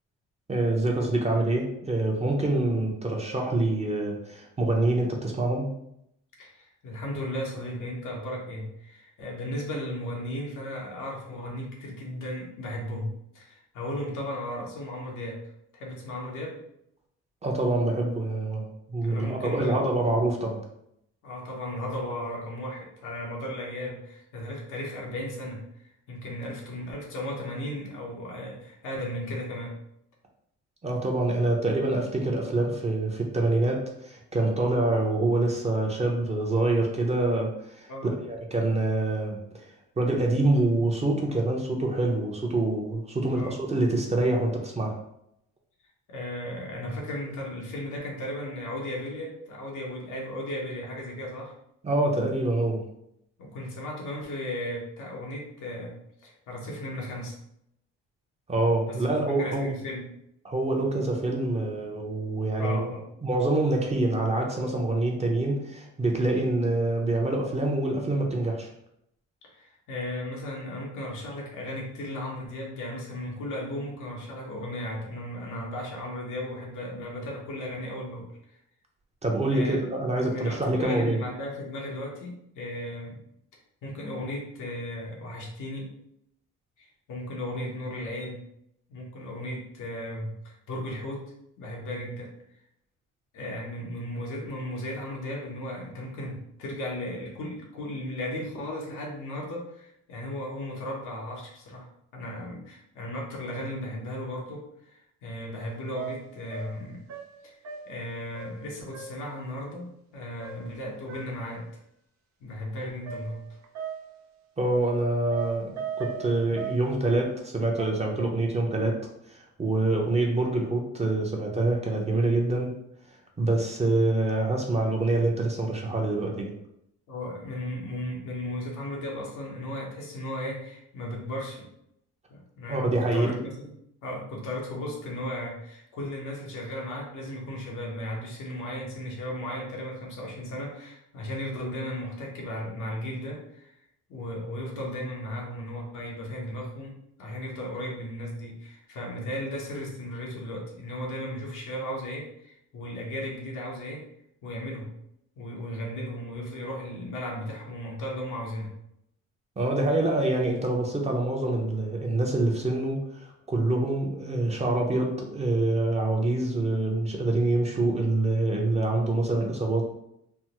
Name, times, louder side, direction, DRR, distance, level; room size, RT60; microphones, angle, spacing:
voice 1, 0.5-5.7 17.4-20.6 30.8-37.9 38.2-39.4 40.0-45.0 51.8-52.8 58.5-59.7 60.4-62.8 63.2-68.7 79.2-81.2 114.6-119.0 119.3-122.7 123.4-126.5 132.7-133.3 159.6-169.9, right 2 dB, 20° right, 0 dB, 0.7 m, -26 dB
voice 2, 6.4-15.4 15.7-16.5 19.0-19.9 21.2-29.7 37.9-38.1 43.3-43.6 46.1-51.5 53.4-57.4 58.9-60.0 62.6-63.0 69.5-78.3 79.5-79.8 80.2-83.2 83.8-85.9 86.8-88.4 88.9-91.3 91.6-92.3 93.3-101.9 102.1-107.0 107.4-107.5 107.9-111.7 112.4-113.4 123.9-124.1 127.1-131.7 132.3-133.7 134.0-143.7 144.1-146.9 147.2-154.0 154.4-154.9 155.4-158.7, left 1 dB, 80° left, -2 dB, 1.0 m, -35 dB
sound 1, 105.6-105.7 105.9-108.0 108.3-108.7 108.9-109.3 110.4-111.4 113.1-114.3 115.3-116.9 117.8-117.9, right 7 dB, 60° right, 0.6 m, -38 dB
3.5 x 2.0 x 2.9 m, 0.75 s
cardioid pair, 90°, 30 cm